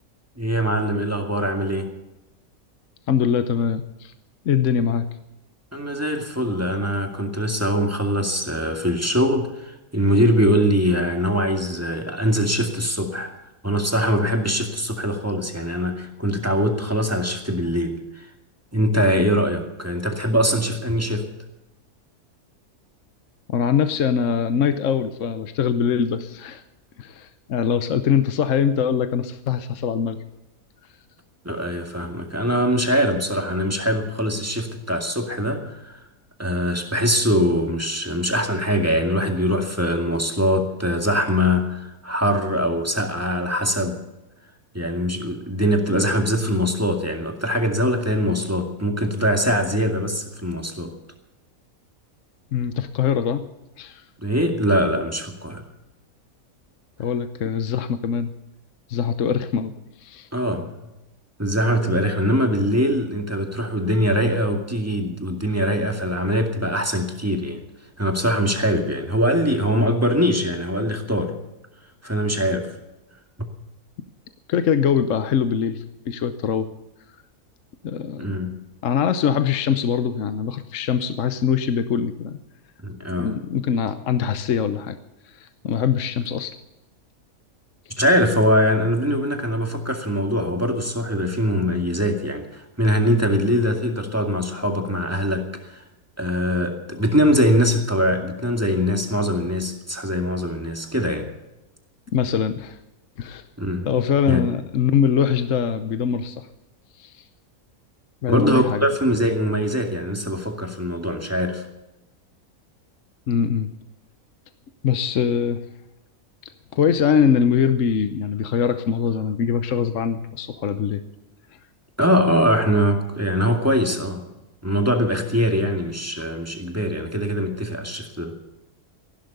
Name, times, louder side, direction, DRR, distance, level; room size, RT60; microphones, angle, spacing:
voice 1, 0.4-1.9 5.7-13.3 13.6-18.3 18.7-21.3 31.4-36.0 36.4-44.0 44.7-51.0 54.2-55.6 60.3-60.6 61.4-67.6 68.0-71.3 72.0-72.7 73.4-73.5 78.2-78.5 82.8-83.3 88.0-95.8 96.2-101.3 103.6-103.9 104.3-104.4 108.3-111.6 122.0-124.2 124.6-128.4, equal, 10° right, 3 dB, 2.0 m, -22 dB
voice 2, 3.1-4.1 4.4-5.1 23.5-26.6 27.0-30.2 52.5-53.4 53.8-54.0 57.0-58.3 58.9-59.7 60.0-60.3 74.5-76.7 77.8-78.2 78.8-82.4 83.2-85.0 85.4-86.5 102.1-102.8 103.2-103.4 103.8-106.5 107.0-107.1 108.2-108.9 113.3-113.7 114.8-115.6 116.7-121.0, left 7 dB, 65° left, 10 dB, 1.2 m, -22 dB
15.5 x 12.0 x 6.7 m, 0.97 s
omnidirectional pair, 1.5 m